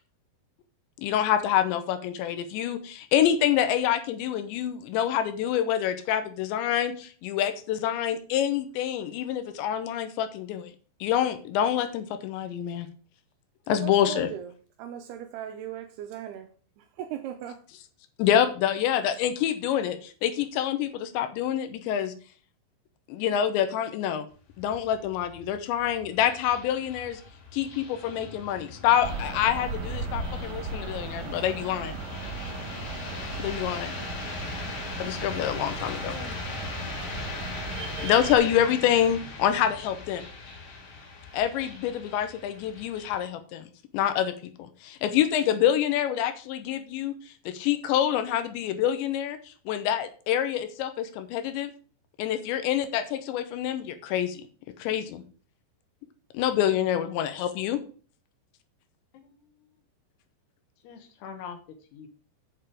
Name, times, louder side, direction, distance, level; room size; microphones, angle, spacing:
voice 1, 1.0-10.7 11.0-12.9 13.7-14.3 18.2-22.1 23.1-24.3 24.6-27.2 27.5-32.0 33.4-33.9 35.0-36.2 38.0-40.2 41.3-43.7 43.9-44.3 44.6-51.7 52.2-54.4 54.8-55.2 56.3-57.8, left 10 dB, 90° left, 3.1 m, -26 dB
voice 2, 13.7-14.5 14.8-16.5 17.0-17.6, right 11 dB, 85° right, 2.4 m, -37 dB
sound 1, 24.3-43.3, left 4 dB, 55° left, 3.7 m, -40 dB
sound 2, 29.0-38.4, right 4 dB, 65° right, 3.2 m, -37 dB
voice 3, 35.5-36.4 59.1-59.2 60.8-61.6 62.0-62.1, left 7 dB, 75° left, 3.0 m, -42 dB
7.5 x 6.9 x 5.0 m
omnidirectional pair, 5.2 m